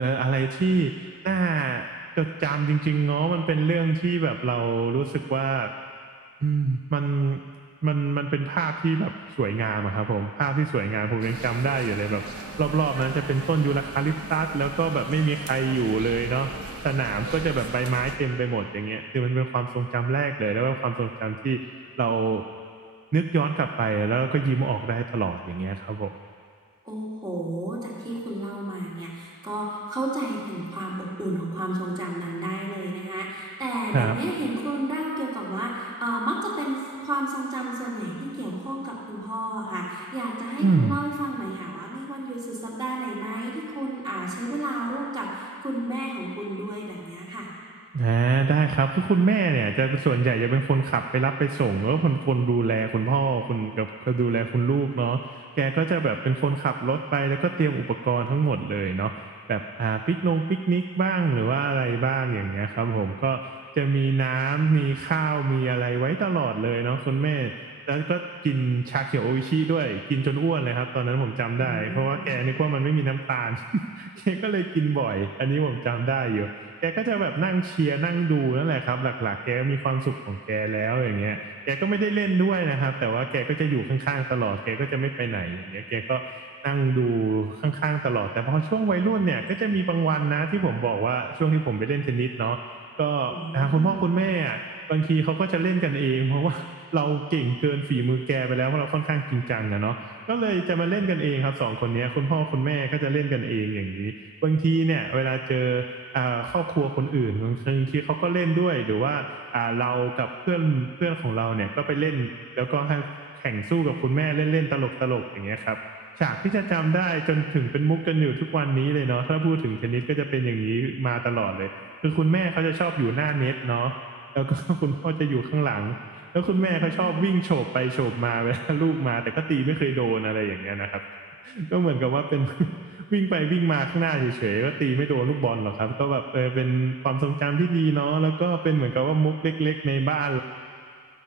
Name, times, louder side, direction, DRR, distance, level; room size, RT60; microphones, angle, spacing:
voice 1, 0.0-1.9 2.2-5.7 6.4-7.4 7.8-9.1 9.4-12.2 12.6-16.5 16.8-21.6 22.0-22.5 23.1-26.1 33.9-34.2 40.6-41.0 47.9-59.1 59.5-63.5 63.8-67.5 67.9-76.5 76.8-81.4 81.7-86.3 86.6-92.6 93.0-96.7 96.9-100.0 100.3-104.1 104.4-105.9 106.1-113.1 113.4-115.8 116.2-121.7 122.0-124.0 124.3-131.0 131.4-140.4, right 5 dB, 40° right, 7 dB, 0.3 m, -25 dB
sound 1, 11.2-18.2, right 2 dB, 75° right, 1.0 m, -38 dB
voice 2, 26.8-47.5 71.6-72.4 93.3-94.2 126.4-127.3, right 1 dB, 20° right, -4 dB, 2.1 m, -31 dB
14.0 x 8.9 x 5.5 m, 2.1 s
head